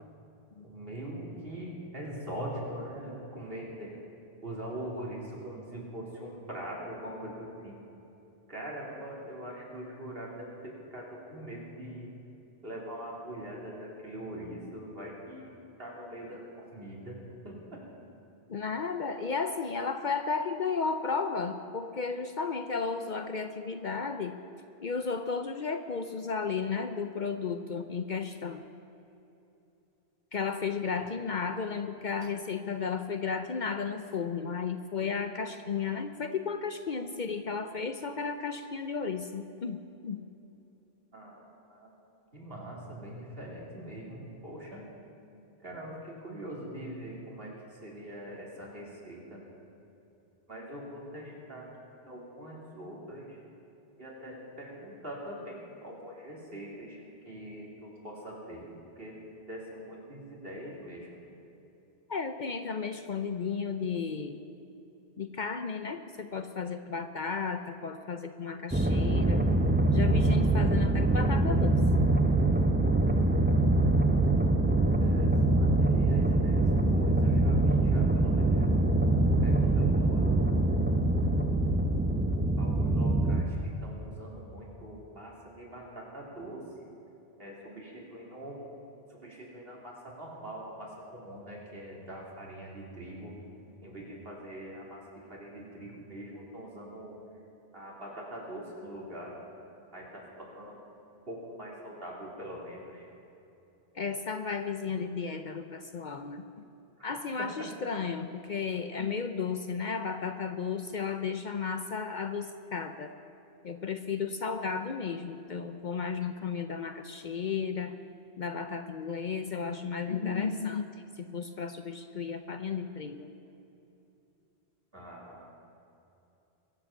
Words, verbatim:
meio que exótico, né? Comer, usar o ouriço como se fosse um prato, alguma coisa assim. Cara, eu, eu acho que o jurado deve ter ficado com medo de levar uma colhada daquele ouriço, vai que tá no meio da comida. Nada. E assim, ela foi até a que ganhou a prova, porque justamente ela usou a criatividade e usou todos os recursos ali, né, do produto em questão. Que ela fez gratinado, eu lembro que a receita dela foi gratinada no forno. Aí foi a casquinha, né? Foi tipo uma casquinha de siri que ela fez, só que era casquinha de ouriço. Ah, que massa, bem diferente mesmo. Poxa, cara, eu fiquei curioso de ver como é que seria essa receita, mas eu vou testar aqui algumas outras e até te perguntar também algumas receitas que tu possa ter, porque me desse muitas ideias mesmo. É, tem também escondidinho de, de carne, né? Que você pode fazer com batata, pode fazer com macaxeira. Já vi gente fazendo até com batata doce. Interessante, e as ideias são boas. Eu já vi, já pelo menos pegando alguns locais que estão usando muito massa de batata doce, é, substituindo, substituindo a massa normal, a massa comum, né, que é da farinha de trigo. Em vez de fazer a massa de farinha de trigo mesmo, estão usando a batata doce no lugar. Aí tá se tornando um pouco mais saudável, pelo menos. Essa vibezinha de dieta do pessoal, né? Assim, eu acho estranho, porque é meio doce, né? A batata doce, ela deixa a massa adocicada. Eu prefiro o salgado mesmo. Então, eu vou mais no caminho da macaxeira, da batata inglesa, eu acho mais interessante, se fosse para substituir a farinha de trigo. Ah,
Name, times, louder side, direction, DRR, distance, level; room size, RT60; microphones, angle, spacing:
voice 1, 0.6-4.0 4.4-7.8 8.5-12.1 12.6-15.5 15.8-17.2 17.4-17.8 41.1-41.9 42.3-44.9 45.6-49.4 50.5-51.7 52.0-53.4 54.0-58.7 59.0-59.2 59.5-61.1 75.0-78.7 79.4-80.3 82.6-86.9 87.4-88.6 89.1-93.4 93.8-97.2 97.7-99.3 99.9-100.8 101.3-103.1 107.0-107.1 107.4-107.7 124.9-125.5, right 1 dB, 60° right, -3 dB, 3.4 m, -43 dB
voice 2, 18.5-24.4 24.8-28.6 30.3-40.2 62.1-64.4 65.2-69.5 69.9-71.8 103.9-106.4 107.0-113.1 113.6-118.0 118.4-123.3, left 5 dB, 50° left, 8 dB, 0.7 m, -34 dB
sound 1, 68.7-83.4, right 2 dB, 10° right, 0.7 m, -24 dB
23.0 x 7.8 x 7.1 m, 2.9 s
omnidirectional pair, 1.1 m